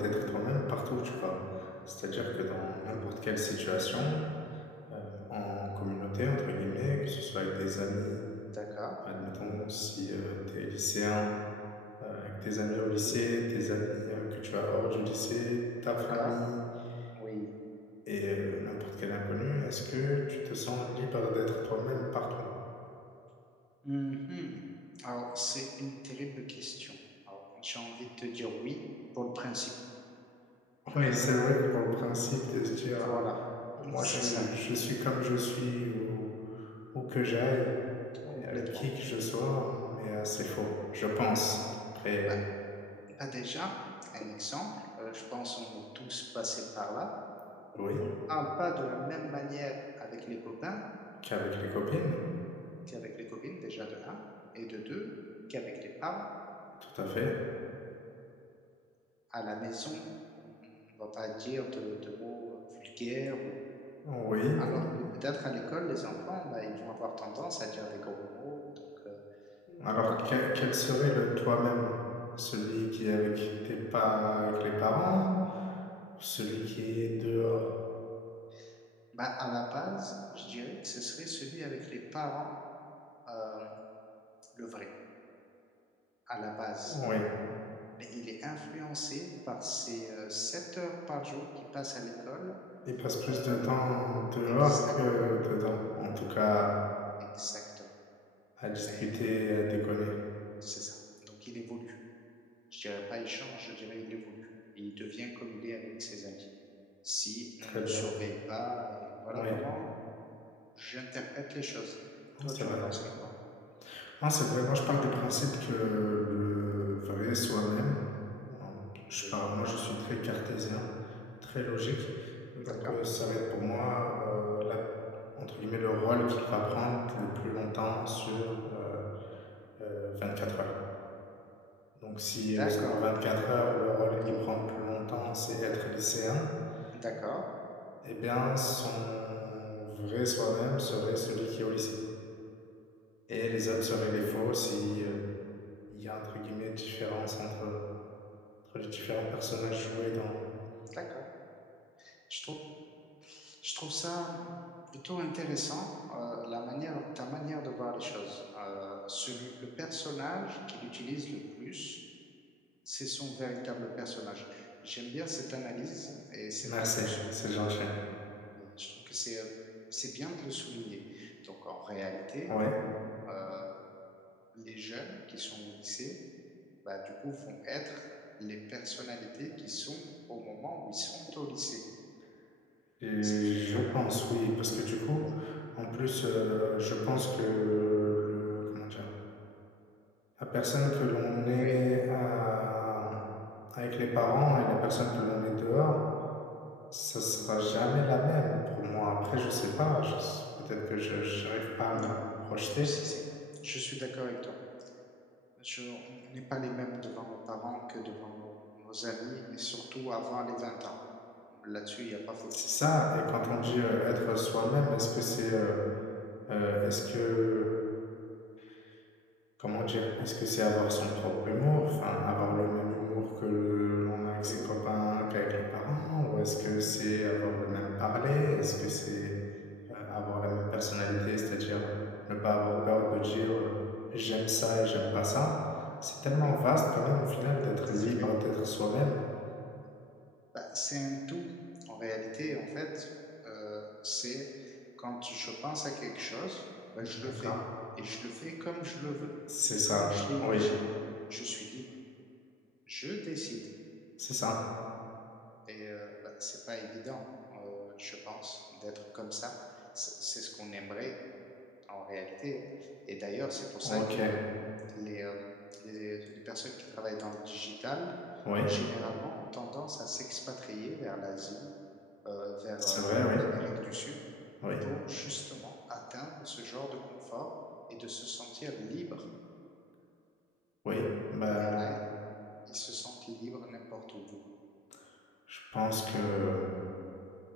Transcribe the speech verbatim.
d'être toi-même partout où tu vas. C'est-à-dire que dans n'importe quelle situation, euh, en communauté, entre guillemets, que ce soit avec des amis, D'accord. admettons si tu es lycéen, euh, avec tes amis au lycée, tes amis euh, que tu vas avoir du lycée, ta D'accord. famille Oui. et euh, n'importe quel inconnu, est-ce que tu te sens libre d'être toi-même partout? Mhm. Alors, c'est une terrible question. Alors, j'ai envie de te dire oui pour le principe. Oui, c'est vrai que pour le principe de se dire, Voilà, moi je, c'est ça, je suis comme je suis, ou, ou que j'aille, euh, complètement. qui que je sois, mais euh, c'est faux, je pense. Bah, Après, bah déjà, un exemple, euh, je pense qu'on est tous passés par là. oui, On ne parle pas de la même manière avec les copains qu'avec les copines, qu'avec les copines, déjà de un, et de deux, qu'avec les parents. tout à fait. À la maison, on ne va pas dire de, de mots vulgaires. ou- Oui, Alors que peut-être à l'école, les enfants, bah, ils vont avoir tendance à dire des gros mots. Donc, euh, alors voilà. quel, quel serait le toi-même? Celui qui est avec tes pas avec les parents, ou celui qui est dehors? Bah, à la base, je dirais que ce serait celui avec les parents, euh, le vrai, à la base. Oui, Mais il est influencé par ces euh, sept heures par jour qu'il passe à l'école. il passe plus de Euh, temps dehors exactement, que dedans, en tout cas exactement. à Et discuter, à déconner. c'est ça. Donc il évolue. Je dirais pas il change, je dirais il évolue. Et il devient comme il est avec ses amis. Si on ne Très le bien. surveille pas, et voilà Oui, comment j'interprète les choses. Toi, c'est tu en vrai. penserais quoi? Non, c'est vrai, moi je parle du principe que le vrai soi-même, je Oui. parle, moi je suis très cartésien, très logique, donc D'accord? euh, ça va être pour moi, euh, la- entre guillemets, le rôle qu'il va prendre le plus longtemps sur euh, euh, vingt-quatre heures. Donc si euh, sur D'accord. vingt-quatre heures, le rôle qui prend le plus longtemps, c'est être lycéen, D'accord. eh bien son vrai soi-même serait celui qui est au lycée. Et les autres seraient les faux si euh, il y a entre guillemets différence entre, entre les différents personnages joués dans. D'accord. Je trouve, je trouve ça plutôt intéressant, euh, la manière, ta manière de voir les choses. Euh, celui, le personnage qu'il utilise le plus, c'est son véritable personnage. J'aime bien cette analyse et c'est vrai que Merci, je, c'est gentil. oui, je trouve que c'est euh, c'est bien de le souligner. Donc en réalité, Oui, euh, les jeunes qui sont au lycée, bah, du coup, vont être les personnalités qui sont au moment où ils sont au lycée. C'est et je fréquent. pense oui, parce que du coup, en plus, euh, je pense que le, comment dire, la personne que l'on est à- avec les parents et la personne que l'on est dehors, ça sera jamais la même pour moi. Après, je sais pas, je- peut-être que je n'arrive pas à Non, me si, projeter. si, je suis d'accord avec toi. Je- on n'est pas les mêmes devant nos parents que devant nos, nos amis et surtout avant les vingt ans. Là-dessus, il n'y a pas photo. C'est ça, et quand on dit euh, être soi-même, est-ce que c'est, euh, euh, est-ce que, comment dire, est-ce que c'est avoir son propre humour, enfin avoir le même humour que le- l'on a avec ses copains, qu'avec les parents, ou est-ce que c'est avoir le même parler, est-ce que c'est euh, avoir la même personnalité, c'est-à-dire ne pas avoir peur de dire euh, j'aime ça et j'aime pas ça. C'est tellement Oui, vaste quand même au final d'être c'est vrai. libre d'être soi-même. Bah, c'est un tout. En réalité, en fait, euh, c'est quand je pense à quelque chose, bah, je le fais. D'accord. Et je le fais comme je le veux, C'est comme je ça, l'ai oui, imaginé. Je suis libre. Je décide. c'est ça. Et euh, bah, c'est pas évident, euh, je pense, d'être comme ça. C'est c'est ce qu'on aimerait en réalité, hein. Et d'ailleurs, c'est pour ça Ok, que les, euh, les, les personnes qui travaillent dans le digital, oui, généralement, ont tendance à s'expatrier vers l'Asie, euh, vers c'est euh, vrai, oui, l'Amérique du Sud, oui. pour justement atteindre ce genre de confort et de se sentir libre. Oui, Et bah, là, ils se sentent libres n'importe où, du coup. je pense que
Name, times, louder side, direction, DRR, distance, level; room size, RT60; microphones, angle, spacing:
voice 1, 0.0-4.2 4.9-8.2 9.0-11.3 12.0-16.6 17.0-17.1 18.1-22.4 30.9-33.1 33.8-37.7 38.2-41.6 41.9-42.3 47.8-48.0 51.2-52.2 56.8-57.4 64.0-64.8 69.7-72.0 72.4-75.8 76.2-77.7 86.9-87.2 92.9-96.8 98.6-100.2 107.7-108.0 109.3-109.5 112.4-112.9 113.8-118.1 118.5-118.8 119.1-124.8 125.4-129.4 129.8-130.7 132.0-136.5 136.8-137.0 138.0-141.9 143.3-145.2 145.9-147.8 148.7-150.4 166.6-167.9 172.5-172.7 183.0-189.1 190.4-193.2 193.7-196.0 196.9-202.9 212.5-215.8 216.5-217.7 218.6-218.8 219.6-229.3 229.9-231.9 232.3-233.7 234.1-239.2 247.0-247.6 249.5-250.1 250.4-250.6 254.2-254.6 263.8-264.3 268.4-268.7 272.8-273.5 274.6-274.8 280.8-281.1 281.3-281.9 285.0-285.1 285.5-286.7, left 2 dB, 40° left, 0 dB, 0.6 m, -32 dB
voice 2, 2.9-3.2 8.5-9.0 12.7-13.2 15.9-16.3 17.1-17.5 23.8-24.7 25.0-26.9 27.3-28.8 29.1-29.7 30.9-31.4 33.0-33.3 33.8-34.4 38.3-38.8 42.3-42.4 43.2-43.7 44.1-47.1 48.0-50.9 52.9-54.3 54.5-55.1 55.5-55.7 56.0-56.3 59.3-63.6 64.6-69.2 70.0-70.1 78.5-78.8 79.1-82.5 83.3-83.7 84.5-84.9 86.3-87.0 88.0-92.6 93.3-93.7 94.5-95.3 97.2-97.9 98.9-99.2 100.6-102.0 102.7-104.4 104.8-106.5 107.0-110.1 110.8-111.9 112.4-113.3 119.1-119.4 122.6-122.9 132.4-133.0 134.1-134.4 136.9-137.4 144.1-144.4 145.9-146.4 150.9-151.2 152.0-152.5 153.2-162.0 162.9-167.2 168.5-169.5 169.9-172.5 172.8-173.0 173.2-173.8 174.5-176.1 176.9-178.1 178.4-181.8 183.2-184.0 185.2-185.3 191.4-191.8 197.3-197.8 201.9-202.2 202.8-203.2 203.6-204.5 205.6-210.9 211.5-212.5 221.3-221.6 224.4-224.7 232.6-232.9 236.3-236.5 237.9-238.3 240.5-241.5 241.9-243.1 243.4-246.6 247.0-247.5 248.0-249.3 249.9-250.8 251.3-251.8 252.9-253.6 255.7-257.2 257.5-261.1 261.9-264.4 264.9-265.5 265.8-268.1 268.4-271.7 272.2-273.0 273.4-274.2 274.8-277.5 277.9-279.3 281.6-282.0 282.7-284.4, left 1 dB, 5° right, -2 dB, 0.3 m, -40 dB
5.5 x 3.5 x 2.5 m, 2.7 s
cardioid pair, 110°, 17 cm